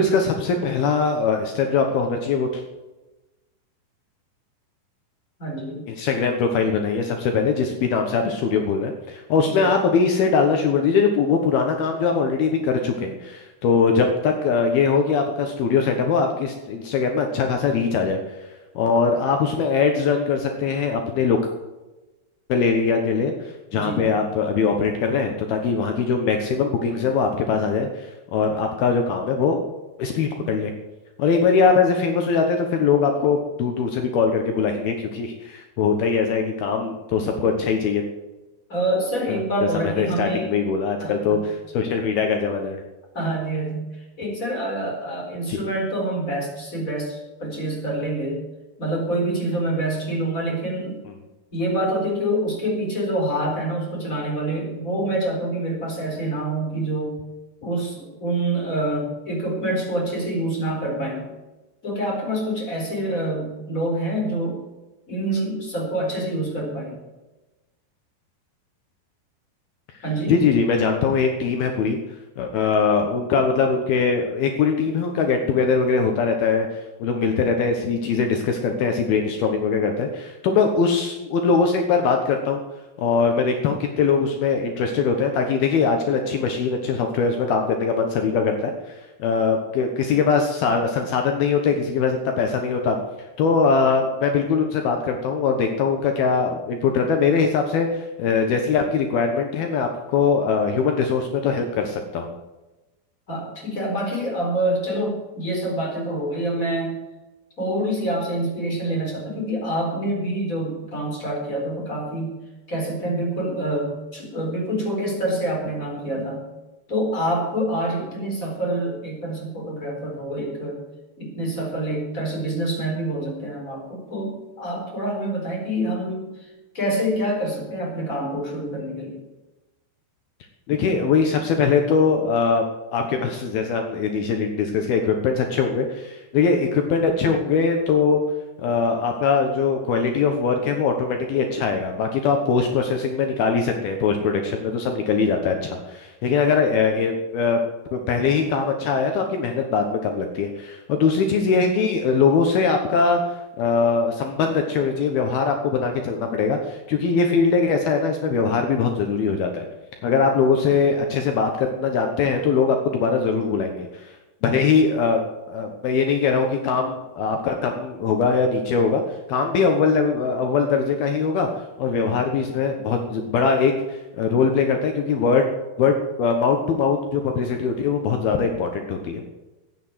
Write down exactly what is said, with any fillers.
इसका सबसे पहला स्टेप जो आपका होना चाहिए वो इंस्टाग्राम प्रोफाइल बनाइए सबसे पहले, जिस भी नाम से आप स्टूडियो बोल रहे हैं, और उसमें आप अभी इससे डालना शुरू कर दीजिए जो वो पुराना काम जो आप ऑलरेडी भी कर चुके हैं। तो जब तक ये हो कि आपका स्टूडियो सेटअप हो, आपकी इंस्टाग्राम में अच्छा खासा रीच आ जाए, और आप उसमें एड्स रन कर सकते हैं अपने लोकल एरिया के लिए जहाँ पे आप अभी ऑपरेट कर रहे हैं, तो ताकि वहाँ की जो मैक्सिमम बुकिंग्स है वो आपके पास आ जाए और आपका जो काम है वो स्पीड पकड़ ले। और एक बार आप ऐसे फेमस हो जाते हैं तो फिर लोग आपको दूर दूर से भी कॉल करके बुलाएंगे, क्योंकि वो होता ही ऐसा है कि काम तो सबको अच्छा ही चाहिए। uh, सर एक बात जैसा मैंने स्टार्टिंग में ही बोला, आजकल तो सोशल मीडिया का जमाना है। हाँ जी, एक सर इंस्ट्रूमेंट तो हम बेस्ट से बेस्ट परचेज कर लेंगे, मतलब कोई भी चीज़ तो मैं बेस्ट ही लूँगा, लेकिन ये बात होती है कि उसके पीछे जो हाथ है ना उसको चलाने वाले, वो मैं चाहता हूँ कि मेरे पास ऐसे ना हो कि जो उस उन इक्विपमेंट्स को अच्छे से यूज़ ना कर पाए। तो क्या आपके पास कुछ ऐसे uh, लोग हैं जो इन सबको अच्छे से यूज़ कर पाए? हाँ जी जी जी जी मैं जानता हूँ, एक टीम है पूरी, आ, उनका मतलब उनके एक पूरी टीम है, उनका गेट टुगेदर वगैरह होता रहता है, वो लोग मिलते रहते हैं, ऐसी चीज़ें डिस्कस करते हैं, ऐसी ब्रेनस्टॉर्मिंग वगैरह करते हैं। तो मैं उस उन लोगों से एक बार बात करता हूँ और मैं देखता हूँ कितने लोग उसमें इंटरेस्टेड होते हैं, ताकि देखिए आजकल अच्छी मशीन अच्छे सॉफ्टवेयर में काम करने का मन सभी का करता है। Uh, कि, किसी के पास संसाधन नहीं होते, किसी के पास इतना पैसा नहीं होता, तो uh, मैं बिल्कुल उनसे बात करता हूँ और देखता हूँ उनका क्या इनपुट रहता है। मेरे हिसाब से uh, जैसी आपकी रिक्वायरमेंट है मैं आपको ह्यूमन uh, रिसोर्स में तो हेल्प कर सकता हूँ। हाँ ठीक है, बाकी अब चलो ये सब बातें तो हो गई, अब मैं थोड़ी सी आपसे इंस्पिरेशन लेना चाहता हूँ, क्योंकि आपने भी जो काम स्टार्ट किया था वो काफ़ी कह सकते हैं बिल्कुल बिल्कुल छोटे स्तर से आपने काम किया था। तो आप आज इतने सफल एक तरह से फोटोग्राफर हो, एक इतने सफल एक तरह से बिजनेसमैन भी बोल सकते हैं हम आपको, तो आप थोड़ा हमें बताएं कि हम कैसे क्या कर सकते हैं अपने काम को शुरू करने के लिए। देखिए वही सबसे पहले तो आपके पास जैसा हम इनिशियली डिस्कस किया इक्विपमेंट्स अच्छे होंगे। देखिए इक्विपमेंट अच्छे होंगे तो आपका जो क्वालिटी ऑफ वर्क है वो ऑटोमेटिकली अच्छा आएगा। बाकी तो आप पोस्ट प्रोसेसिंग में निकाल ही सकते हैं, पोस्ट प्रोडक्शन में तो सब निकल ही जाता है अच्छा, लेकिन अगर पहले ही काम अच्छा आया तो आपकी मेहनत बाद में कम लगती है। और दूसरी चीज़ ये है कि लोगों से आपका संबंध अच्छे होने चाहिए, व्यवहार आपको बना के चलना पड़ेगा, क्योंकि ये फील्ड एक ऐसा है ना, इसमें व्यवहार भी बहुत ज़रूरी हो जाता है। अगर आप लोगों से अच्छे से बात करना जानते हैं तो लोग आपको दोबारा ज़रूर बुलाएंगे। भले ही आ, आ, मैं ये नहीं कह रहा हूँ कि काम आपका कम होगा या नीचे होगा, काम भी अव्वल अव्वल दर्जे का ही होगा, और व्यवहार भी इसमें बहुत बड़ा एक रोल प्ले करता है, क्योंकि word word mouth to mouth जो पब्लिसिटी होती है वो बहुत ज़्यादा इंपॉर्टेंट होती है।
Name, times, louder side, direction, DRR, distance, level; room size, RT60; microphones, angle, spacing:
voice 1, 0.0-2.6 5.9-18.2 18.8-21.4 22.5-29.6 30.0-30.7 31.2-38.0 39.3-41.4 41.7-42.8 45.5-45.6 70.3-72.0 72.4-82.6 83.0-93.0 93.4-102.3 130.7-138.2 138.6-147.6 147.9-153.2 153.6-159.7 160.0-164.2 164.4-165.2 165.5-169.0 169.3-171.5 171.8-175.5 175.8-179.2, left 5 dB, 70° left, 4 dB, 2.9 m, -21 dB
voice 2, 5.4-5.8 9.4-9.7 23.7-24.0 30.4-30.5 38.7-40.5 41.0-41.4 43.1-43.8 44.2-48.4 48.8-51.0 51.5-57.2 57.6-61.2 61.8-64.6 65.1-67.0 70.0-70.4 103.3-107.0 107.6-112.3 112.7-116.4 116.9-120.8 121.2-126.5 126.7-129.2, right 1 dB, 20° left, -1 dB, 4.3 m, -26 dB
13.5 x 9.3 x 8.0 m, 1.1 s
omnidirectional pair, 5.0 m